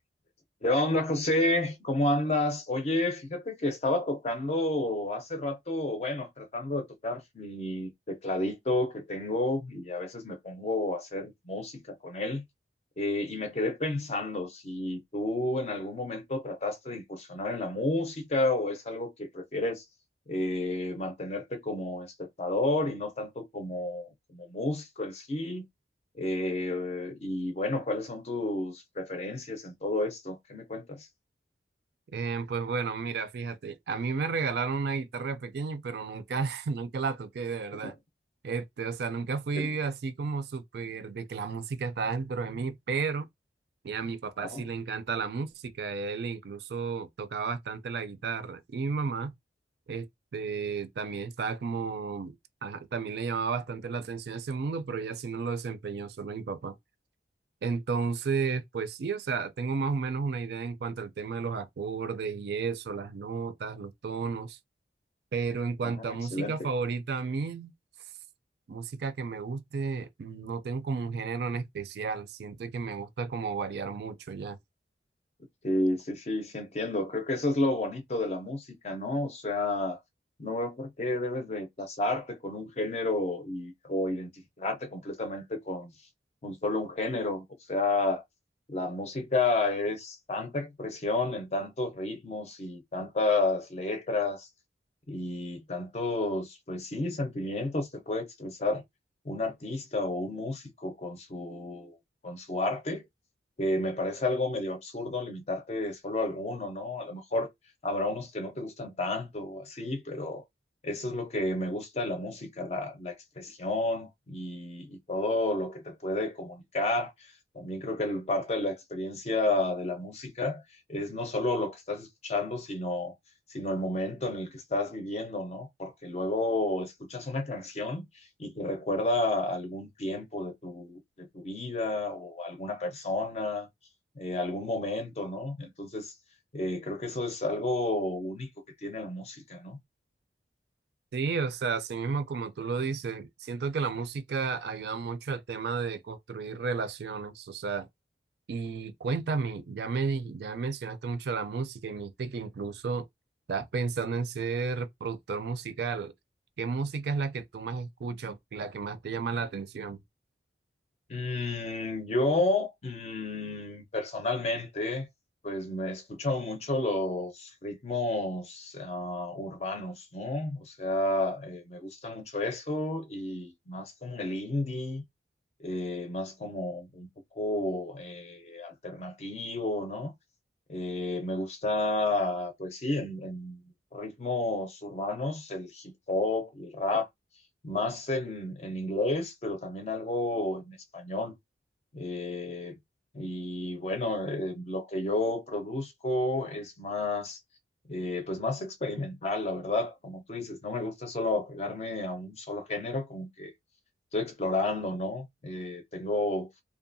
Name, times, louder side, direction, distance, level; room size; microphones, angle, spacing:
voice 1, 0.6-12.4 13.0-19.8 20.3-25.7 26.2-31.1 37.7-37.9 39.5-39.7 44.4-44.6 65.8-66.7 75.6-80.0 80.4-85.9 86.4-88.2 88.7-94.5 95.1-98.8 99.2-101.9 102.2-103.0 103.6-107.5 107.8-110.4 110.8-117.1 117.5-120.6 120.9-123.1 123.5-128.1 128.4-133.7 134.2-136.1 136.5-138.5 138.8-139.8 161.1-165.1 165.4-175.0 175.6-177.1 177.4-180.1 180.7-183.6 183.9-187.1 187.6-191.4 191.9-192.8 193.1-197.4 197.9-203.5 204.1-206.5, left 2 dB, 35° left, 0.5 m, -31 dB
voice 2, 32.1-37.9 38.4-43.3 43.8-49.3 49.9-50.1 50.3-52.4 52.6-56.7 57.6-64.6 65.3-67.7 68.7-74.6 141.1-147.9 148.5-153.0 153.5-156.1 156.6-160.0, right 5 dB, 65° right, 0.4 m, -33 dB
2.6 x 2.2 x 2.6 m
head